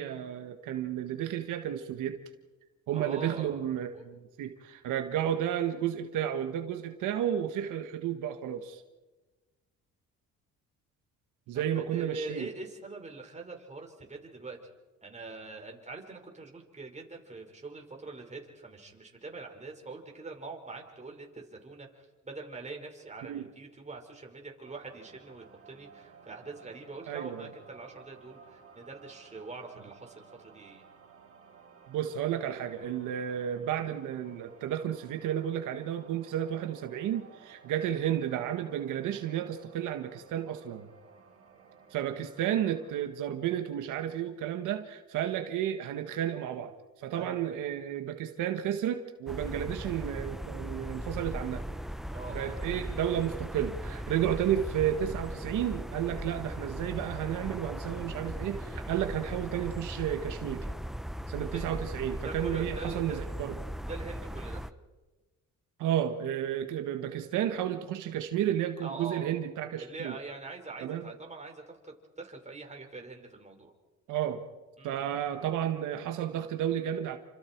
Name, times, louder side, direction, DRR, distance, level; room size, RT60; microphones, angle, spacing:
voice 1, 0.0-2.2 2.9-8.8 11.5-12.5 23.2-23.5 27.1-27.5 31.9-40.9 41.9-46.7 47.0-51.6 52.3-60.7 61.3-63.6 65.8-70.1 70.8-71.1 74.1-74.4 74.8-77.2, right 10 dB, 90° right, 6 dB, 1.7 m, -32 dB
voice 2, 2.9-3.6 3.9-4.0 11.5-14.6 15.0-30.8 47.1-47.6 52.1-52.6 61.4-61.7 62.2-63.3 63.9-64.6 68.8-69.3 69.8-73.7 74.8-75.2, right 3 dB, 25° right, 2 dB, 5.5 m, -43 dB
sound 1, 24.6-43.1, right 6 dB, 50° right, 5.2 m, -56 dB
sound 2, 49.3-64.7, equal, ahead, 0.9 m, -38 dB
29.5 x 26.5 x 4.7 m, 1.2 s
cardioid pair, 90°, 30 cm